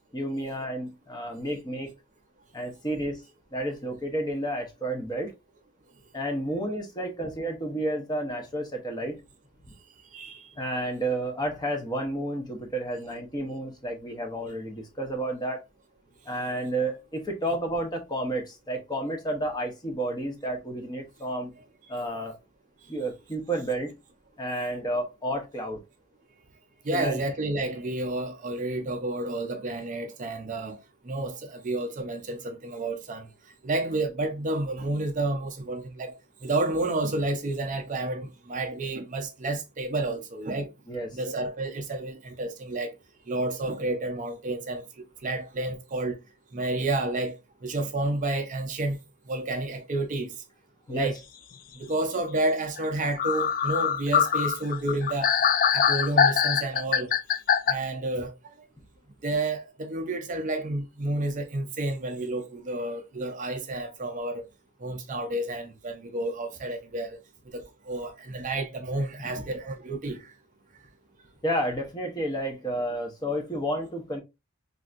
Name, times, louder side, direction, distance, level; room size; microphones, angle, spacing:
voice 1, 0.1-1.9 2.5-3.2 3.5-5.3 6.1-9.2 10.6-15.6 16.3-21.5 21.9-22.4 22.9-23.9 24.4-25.8 26.9-27.2 40.9-41.2 50.9-51.2 69.2-69.3 71.4-74.2, right 1 dB, 20° left, 0.7 m, -31 dB
voice 2, 10.1-10.5 26.8-30.8 31.0-33.3 33.6-36.1 36.4-40.7 41.1-42.9 43.3-46.2 46.5-49.0 49.3-50.3 50.9-51.1 51.7-55.3 55.7-57.1 57.7-58.5 59.2-64.4 64.8-67.2 67.5-70.3, right 2 dB, 40° right, 0.5 m, -30 dB
sound 1, 52.8-52.9 53.2-57.7, left 7 dB, 40° left, 0.3 m, -23 dB
3.3 x 2.6 x 2.4 m
head